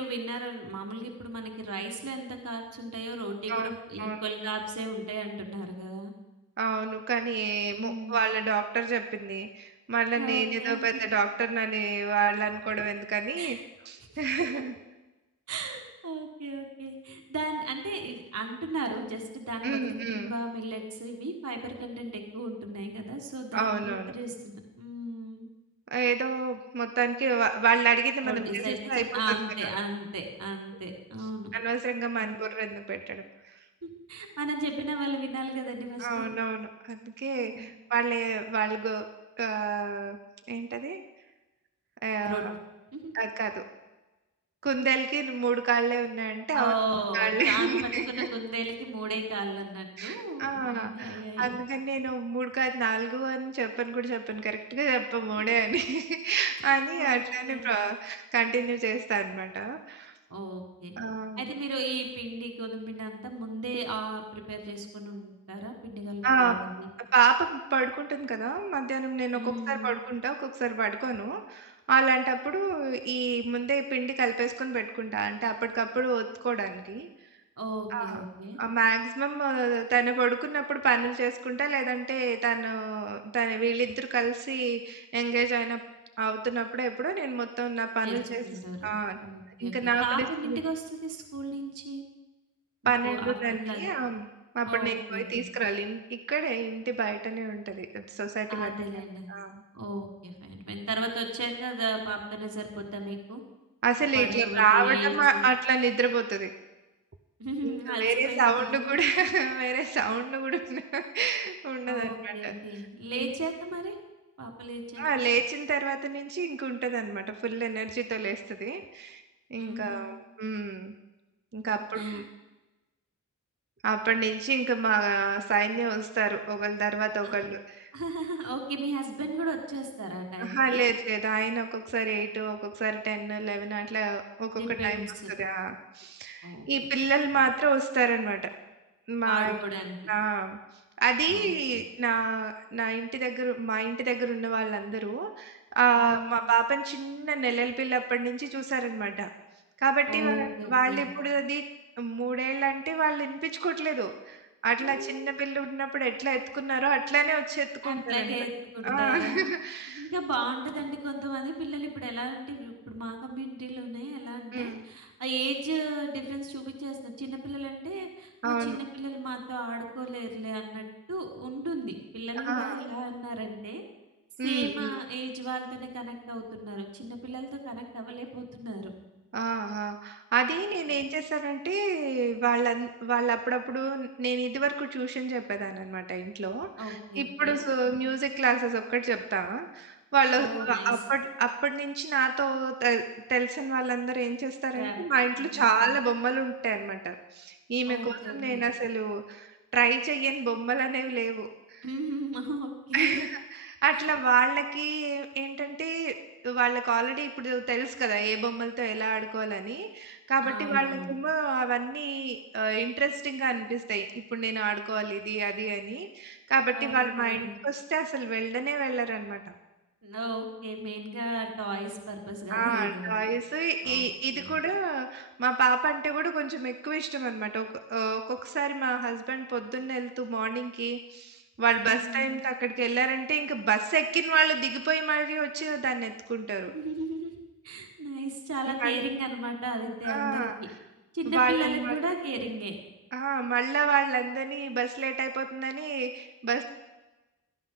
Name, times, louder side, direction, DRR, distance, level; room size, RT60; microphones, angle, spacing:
voice 1, 0.0-6.1 7.7-8.2 10.2-11.0 13.4-13.6 14.1-14.2 15.5-25.5 28.2-31.5 32.2-32.4 33.8-36.3 37.4-37.7 42.2-42.4 42.9-43.1 46.5-51.6 56.6-57.7 60.3-61.0 61.4-66.9 69.3-69.9 77.6-78.6 88.0-88.9 89.2-92.1 92.8-93.8 94.6-95.5 98.5-99.3 99.7-103.4 104.1-105.4 107.4-109.0 111.9-113.9 114.4-115.0 119.6-120.2 121.7-122.2 127.2-127.4 127.9-130.8 134.5-135.3 136.4-136.7 139.3-140.0 141.3-141.5 146.0-146.4 150.1-151.1 154.8-155.2 157.8-159.4 159.9-173.8 174.4-178.9 186.8-188.0 190.4-190.9 194.7-195.0 195.4-195.9 197.9-198.6 201.8-203.2 210.4-211.1 216.7-217.6 220.0-223.3 223.8-224.0 224.3-224.6 231.8-232.3 236.7-240.7 241.1-242.7, right 3 dB, 90° right, 3 dB, 1.5 m, -35 dB
voice 2, 6.6-13.6 13.9-14.7 19.6-20.3 23.5-24.1 25.9-29.3 31.5-33.2 36.0-39.1 39.4-40.2 40.5-41.0 42.0-42.5 43.1-43.6 44.6-46.7 47.1-48.3 50.0-60.1 61.0-61.4 66.2-66.6 67.1-77.1 77.9-78.2 78.6-85.8 86.2-88.4 88.8-89.2 89.6-90.6 92.9-94.3 94.5-98.7 99.3-99.6 103.8-106.5 107.6-112.5 113.2-113.3 115.0-119.2 119.5-120.9 121.5-122.2 123.8-127.9 130.4-135.0 135.3-138.5 139.1-139.6 140.1-140.6 141.0-149.3 149.8-151.6 152.0-158.3 158.8-160.1 164.5-164.8 168.4-168.8 172.5-172.8 174.4-175.0 179.3-199.5 199.7-201.5 201.7-201.8 202.9-219.5 222.5-236.7 238.8-239.0 240.0-240.5 241.3-241.9 243.1-246.6, right 6 dB, 45° right, 8 dB, 0.6 m, -28 dB
16.5 x 12.5 x 3.8 m, 1.1 s
head